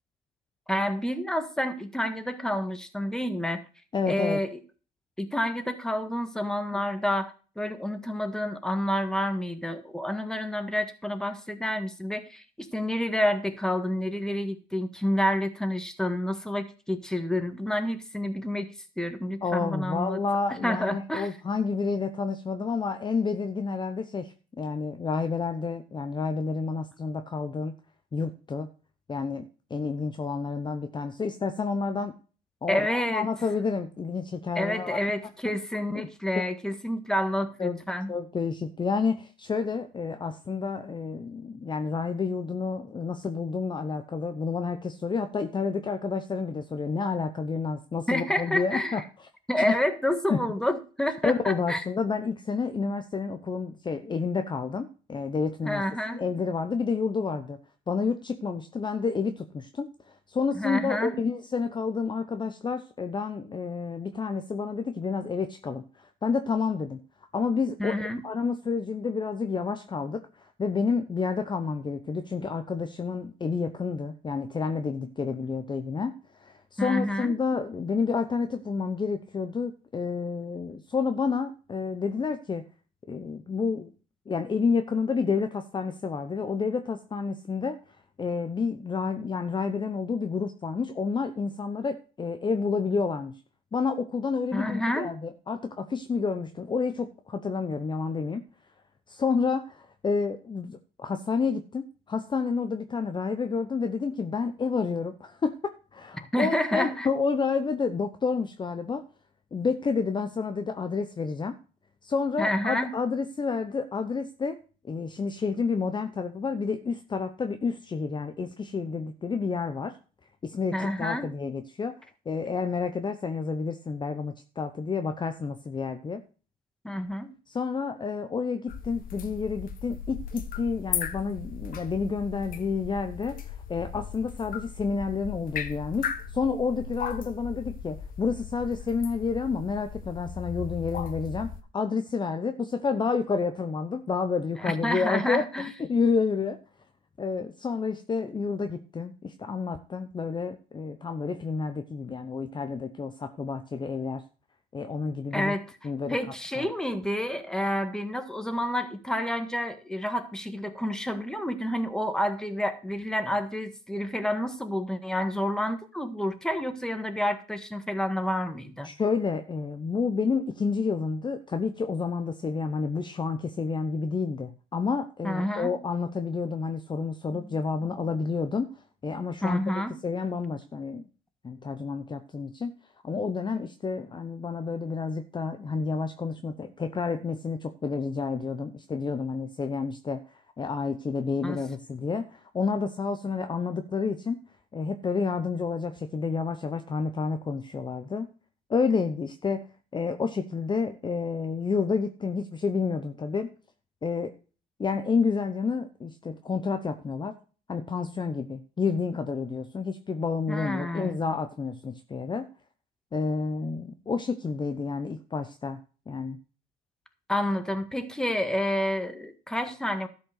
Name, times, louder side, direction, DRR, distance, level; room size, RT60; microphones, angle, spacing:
voice 1, 0.7-3.6 4.1-4.6 5.2-18.7 19.0-20.2 20.5-21.3 32.7-33.3 34.5-38.1 48.1-49.0 49.5-51.8 55.6-56.2 60.5-61.2 67.8-68.2 76.8-77.3 94.5-95.1 106.3-107.1 112.4-112.9 120.7-121.3 126.8-127.3 144.6-145.7 155.3-155.8 156.1-168.9 175.2-175.7 177.3-178.1 179.4-180.0 191.4-191.6 210.5-211.2 217.3-220.1, left 1 dB, 5° left, 8 dB, 1.5 m, -29 dB
voice 2, 3.9-4.4 19.4-27.7 28.1-28.7 29.1-29.4 29.7-32.1 32.6-35.0 35.9-36.1 36.3-36.5 37.6-37.8 38.1-49.0 49.6-49.7 50.3-50.4 51.2-55.8 56.1-57.6 57.9-59.9 60.3-67.0 67.3-82.6 83.1-83.9 84.3-87.8 88.2-93.3 93.7-98.4 99.1-109.0 109.5-111.5 112.0-114.6 114.8-119.9 120.4-121.9 122.3-126.2 127.5-145.4 145.9-146.6 147.2-154.2 154.7-155.5 155.8-156.2 156.6-156.7 168.8-178.7 179.0-179.6 180.0-181.0 181.4-182.7 183.0-194.4 194.7-198.3 198.7-199.6 199.9-203.5 204.0-204.3 204.8-207.3 207.7-212.5 213.1-215.8 216.1-216.4, left 5 dB, 25° left, 8 dB, 0.9 m, -29 dB
sound 1, 128.7-141.6, left 7 dB, 55° left, 1.2 m, -37 dB
12.0 x 5.5 x 6.5 m, 0.37 s
cardioid pair, 110°, 17 cm